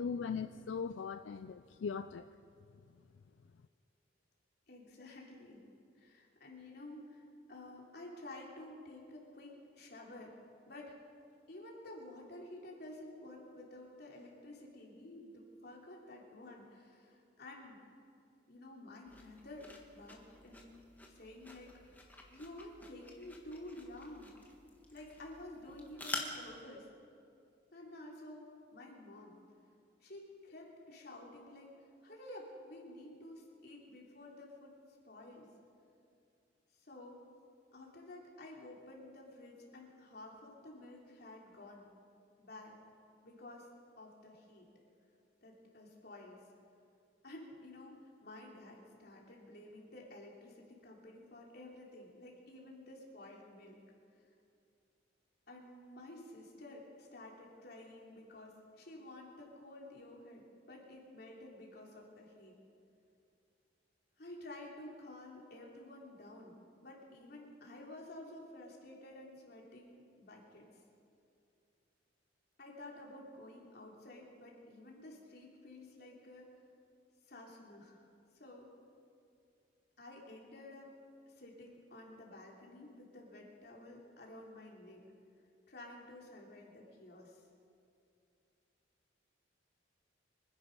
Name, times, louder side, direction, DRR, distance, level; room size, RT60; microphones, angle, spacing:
voice 1, 0.0-2.3, left 6 dB, 90° left, 10 dB, 0.4 m, -39 dB
voice 2, 4.7-5.6 5.9-7.2 7.5-10.4 10.7-11.0 11.5-17.8 18.5-20.8 21.1-24.3 24.9-26.9 27.7-29.4 30.0-35.5 36.7-37.3 37.7-41.9 42.4-42.8 43.2-43.7 44.0-44.7 45.4-46.4 47.2-53.8 55.5-62.6 64.2-70.7 72.6-76.5 77.3-78.1 78.3-78.7 80.0-80.9 81.3-85.0 85.7-87.4, left 1 dB, 55° left, -2 dB, 3.3 m, -52 dB
sound 1, 19.1-26.6, left 2 dB, 10° left, 1.6 m, -48 dB
25.0 x 10.5 x 5.4 m, 2.5 s
head